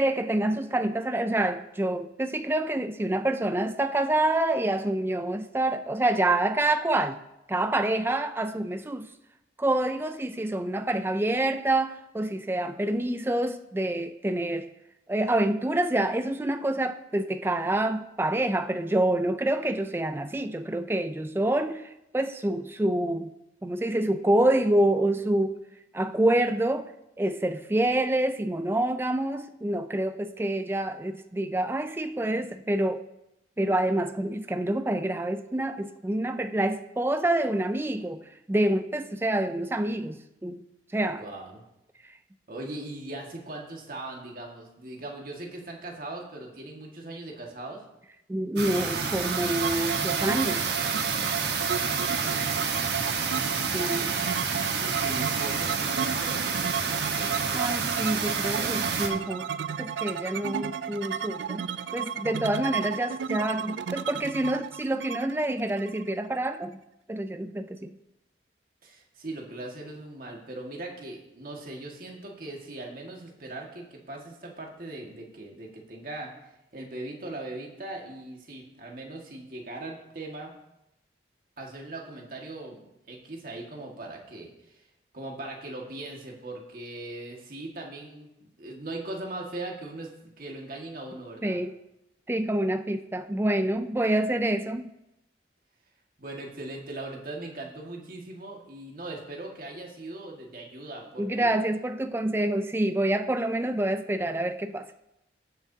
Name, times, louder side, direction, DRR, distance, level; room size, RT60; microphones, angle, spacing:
voice 1, 0.0-7.2 7.5-9.1 9.6-14.7 15.1-23.3 23.6-25.5 25.9-26.9 27.2-33.0 33.6-40.6 40.9-41.2 48.3-50.7 53.7-54.1 57.5-59.5 59.8-61.7 61.9-66.8 67.1-67.9 91.4-91.7 92.3-94.9 101.2-104.9, right 1 dB, 15° right, 9 dB, 0.3 m, -27 dB
voice 2, 41.2-41.6 42.5-47.8 51.8-52.6 52.9-53.2 53.5-54.4 54.8-57.6 68.8-76.3 76.7-80.5 81.6-84.8 85.1-91.6 96.2-101.6, right 2 dB, 50° right, 0 dB, 1.8 m, -40 dB
sound 1, 48.6-59.1, right 5 dB, 70° right, 1.1 m, -29 dB
sound 2, 48.7-66.5, right 7 dB, 85° right, 0.4 m, -34 dB
18.5 x 6.9 x 2.8 m, 0.89 s
head